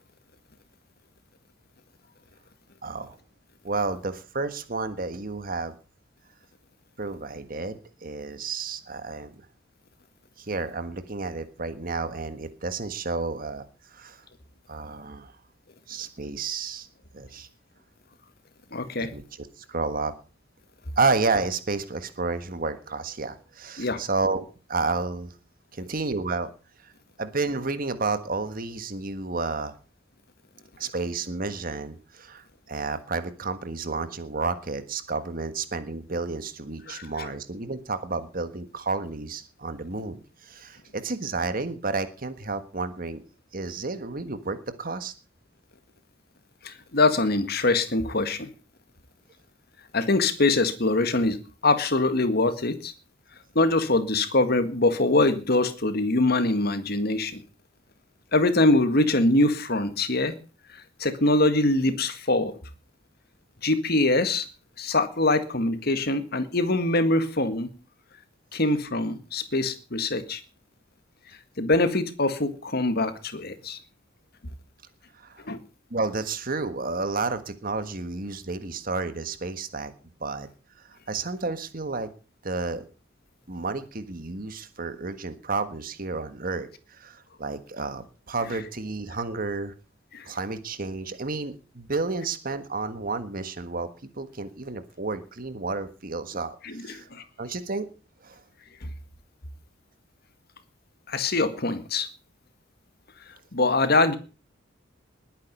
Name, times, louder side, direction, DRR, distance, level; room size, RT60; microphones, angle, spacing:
voice 1, 2.8-3.2 3.6-5.7 7.0-9.3 10.4-13.6 13.9-14.2 14.7-15.3 15.9-16.9 17.1-17.5 19.0-20.1 21.0-25.3 25.7-26.5 27.2-29.7 30.8-43.2 43.5-45.1 75.2-75.4 75.9-79.9 80.2-80.5 80.8-82.1 82.4-82.8 83.5-89.7 90.2-93.9 94.1-97.1 97.4-97.9 98.2-98.4, right 3 dB, 45° right, 10 dB, 1.5 m, -31 dB
voice 2, 18.7-19.1 23.8-24.0 36.9-37.3 46.6-48.5 49.9-52.9 53.6-57.4 58.3-60.3 61.0-62.5 63.6-64.5 64.8-67.7 68.5-70.4 71.6-73.8 75.5-75.6 90.1-90.3 96.6-97.2 101.1-102.1 103.5-104.2, left 2 dB, 55° left, 10 dB, 1.8 m, -23 dB
20.5 x 9.3 x 5.4 m, 0.36 s
head